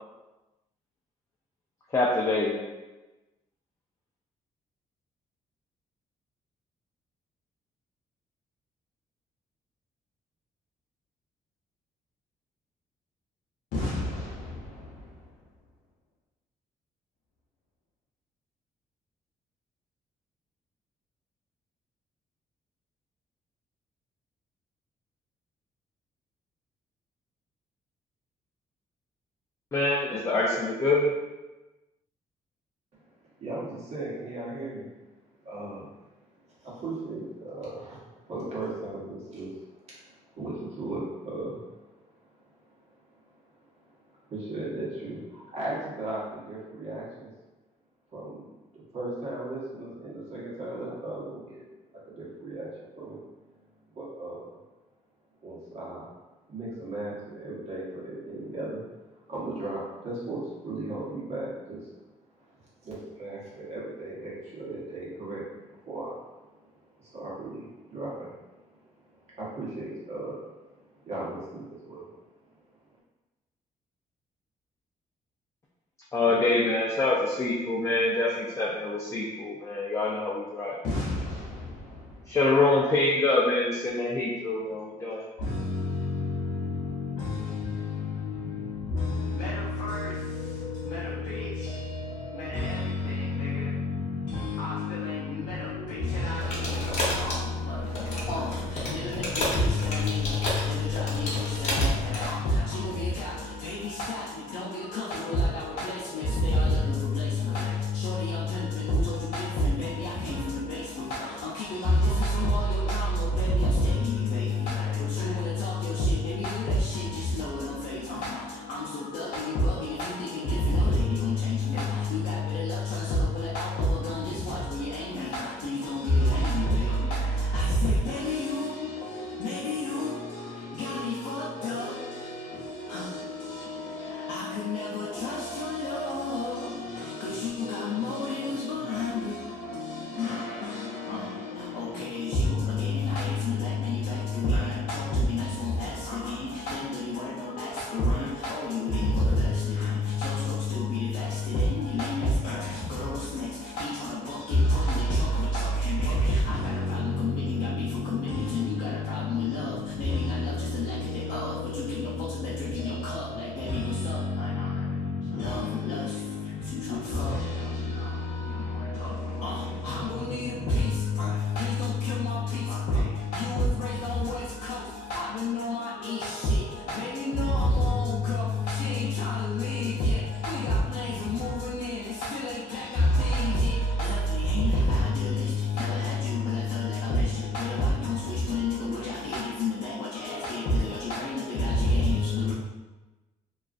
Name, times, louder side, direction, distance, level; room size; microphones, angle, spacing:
voice 1, 1.9-2.6 29.7-31.1 76.1-80.8 82.3-85.3, left 2 dB, 20° left, 0.3 m, -25 dB
voice 2, 13.7-15.3 80.8-82.3 85.4-192.5, left 2 dB, 85° left, 0.5 m, -29 dB
voice 3, 33.4-34.9 35.4-35.9 36.6-41.6 42.6-42.7 43.3-43.4 44.3-47.3 48.1-48.5 48.7-51.6 52.2-52.7 53.0-53.2 53.9-54.5 55.4-56.1 56.5-61.9 62.5-62.6 62.8-66.4 66.9-68.6 69.0-72.3, right 2 dB, 55° right, 1.0 m, -37 dB
sound 1, 96.4-102.3, left 1 dB, 55° left, 0.8 m, -31 dB
2.3 x 2.3 x 2.4 m
cardioid pair, 115°, 14 cm